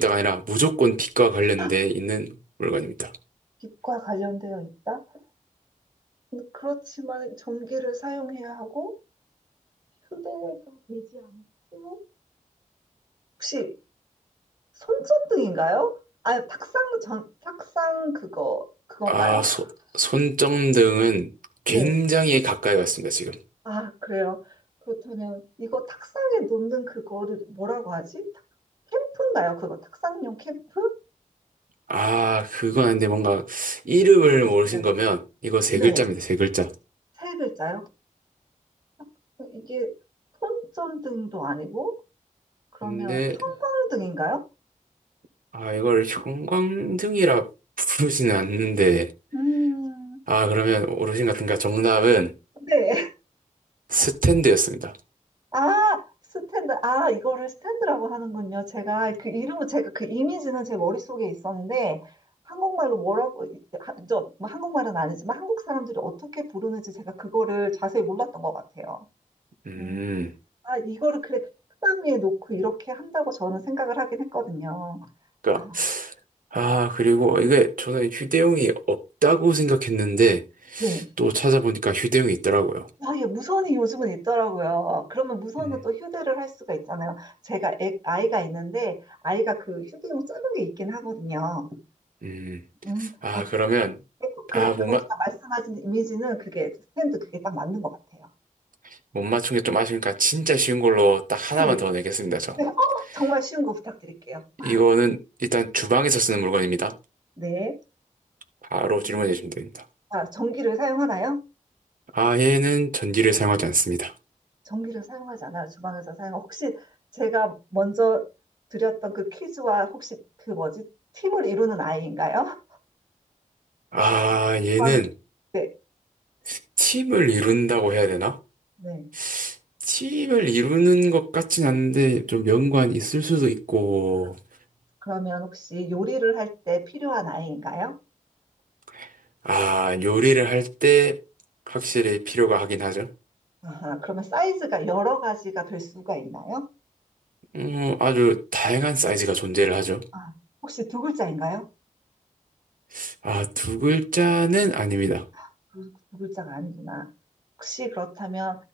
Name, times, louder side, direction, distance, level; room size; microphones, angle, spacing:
voice 1, 0.0-3.1 19.1-19.6 19.9-21.3 21.7-23.4 31.9-36.7 42.8-43.4 45.5-47.5 47.8-49.1 50.3-52.3 53.9-54.9 69.7-70.3 75.4-76.1 76.5-80.4 80.7-82.9 92.2-92.6 93.0-94.0 94.5-95.0 99.1-102.6 104.6-106.9 108.7-109.8 112.1-114.1 123.9-125.1 126.5-128.4 129.1-129.5 129.8-134.4 138.9-139.1 139.4-141.1 141.7-143.1 147.5-150.0 152.9-155.2, right 3 dB, 85° right, 1.2 m, -22 dB
voice 2, 3.8-5.0 6.3-8.9 10.1-10.6 10.9-11.4 11.7-12.0 13.4-13.7 14.8-15.9 16.2-18.6 18.9-19.6 21.7-22.0 23.6-24.4 24.9-28.2 28.9-29.8 30.0-30.9 34.7-34.8 35.7-36.0 37.2-37.8 39.4-39.9 40.4-41.9 42.8-44.4 49.3-50.2 52.7-53.1 55.5-56.0 56.3-62.1 62.5-69.0 69.8-70.2 70.6-71.5 71.8-75.0 75.5-75.7 80.8-81.1 83.0-91.7 92.8-93.4 94.2-96.7 97.0-98.3 101.5-101.8 102.6-104.8 107.4-107.7 109.1-109.2 110.1-111.4 114.7-116.8 117.1-118.2 118.7-120.2 120.5-120.8 121.1-122.6 124.8-125.0 125.5-125.7 128.8-129.1 135.0-137.9 143.6-146.6 150.1-150.3 150.6-151.6 155.4-155.5 155.7-157.1 157.6-158.6, right 1 dB, 30° right, 2.5 m, -27 dB
12.0 x 4.3 x 5.1 m
wide cardioid pair, 55°, 14 cm